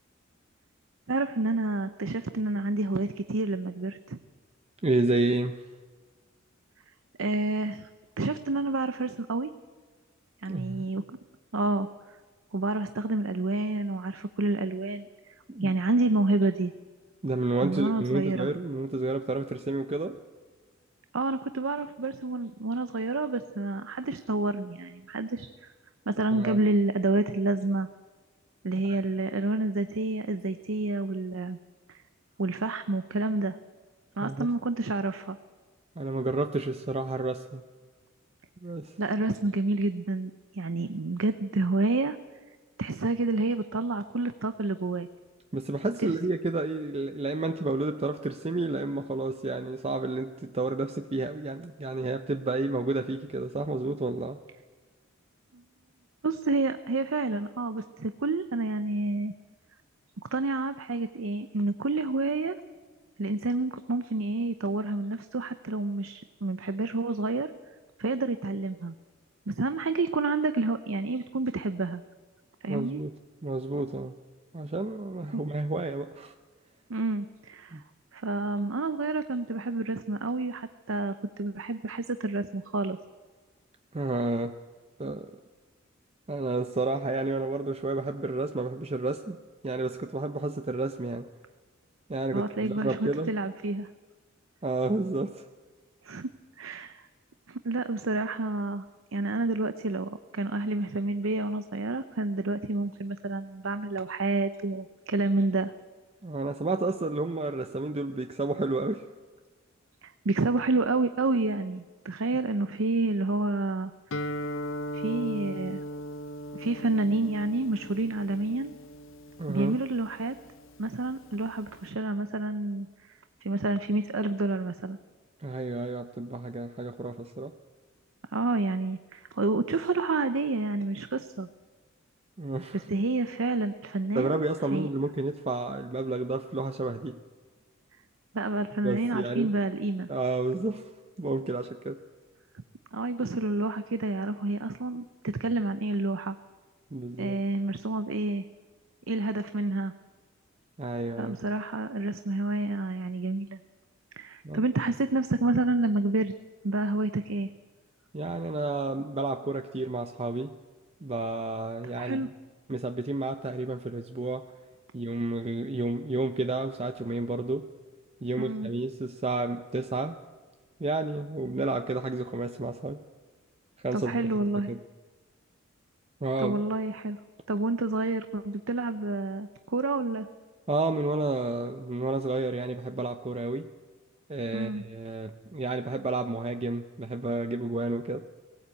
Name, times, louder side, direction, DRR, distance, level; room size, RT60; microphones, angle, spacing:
voice 1, 1.1-4.2 7.2-7.9 8.2-9.5 10.4-11.0 11.5-11.9 12.5-15.3 15.6-16.7 17.6-18.5 21.1-25.7 26.1-27.9 28.6-31.6 31.9-32.0 32.4-33.6 34.2-35.4 39.0-42.2 42.8-45.1 46.0-46.2 56.2-59.3 60.3-62.6 63.2-67.5 68.0-68.9 69.5-72.0 72.6-73.0 75.3-75.4 76.9-77.8 78.1-83.0 92.3-93.9 96.0-96.3 96.6-97.1 97.5-98.8 99.1-105.7 110.0-113.9 114.9-115.8 116.5-118.7 119.5-120.4 120.8-125.0 128.3-131.5 132.7-134.4 134.7-134.9 138.3-140.1 142.9-146.4 147.2-148.4 149.1-149.9 151.2-153.6 154.2-156.3 156.6-157.5 162.0-162.3 168.4-168.7 173.9-174.7 176.4-177.2 177.5-180.3 184.5-184.8, right 2 dB, 75° right, 10 dB, 0.7 m, -29 dB
voice 2, 4.8-5.7 10.4-10.9 15.5-15.7 17.2-20.2 26.3-26.6 28.9-29.0 34.2-34.5 36.0-37.6 38.6-39.0 45.5-54.4 72.7-73.1 73.4-74.1 74.5-76.3 77.7-77.8 83.9-84.6 85.0-85.4 86.3-89.4 89.6-91.3 92.1-93.3 94.6-95.4 106.2-109.1 119.4-119.8 125.4-127.5 132.4-132.8 134.1-137.2 138.8-139.5 140.1-140.9 141.2-142.0 146.9-147.4 150.8-151.4 154.4-154.6 158.1-160.6 161.0-162.2 162.7-164.5 164.9-167.7 168.2-170.2 170.8-173.0 173.8-174.2 174.7-174.8 176.2-176.6 180.7-183.7 184.3-188.3, right 2 dB, 30° right, 8 dB, 0.6 m, -30 dB
Guitar, 114.1-121.9, equal, 70° left, 0.8 m, -39 dB
19.0 x 17.5 x 8.3 m, 1.4 s
head